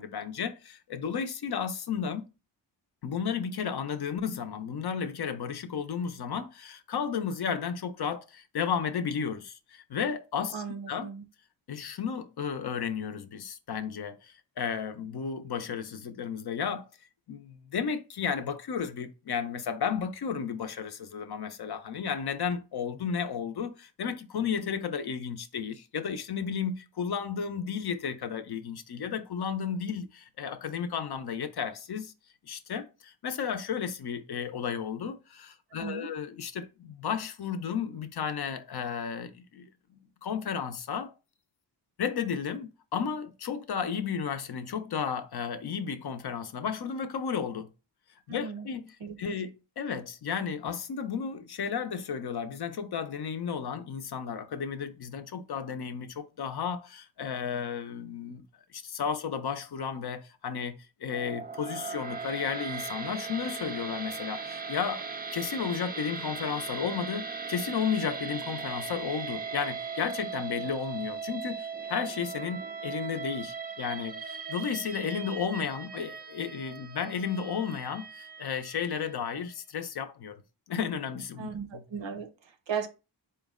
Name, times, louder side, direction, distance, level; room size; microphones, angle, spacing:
voice 1, 0.0-2.3 3.0-11.1 11.7-16.9 17.3-32.1 32.4-41.1 42.0-47.7 48.3-48.8 49.2-58.4 58.7-65.1 65.3-80.4 80.7-81.8, left 7 dB, 60° left, 0.6 m, -33 dB
voice 2, 10.5-11.2 35.8-36.1 48.3-48.7 49.0-49.4 81.4-82.9, right 6 dB, 85° right, 0.7 m, -37 dB
sound 1, 61.1-79.3, right 5 dB, 20° right, 0.4 m, -39 dB
4.4 x 2.1 x 3.5 m
wide cardioid pair, 65°, 43 cm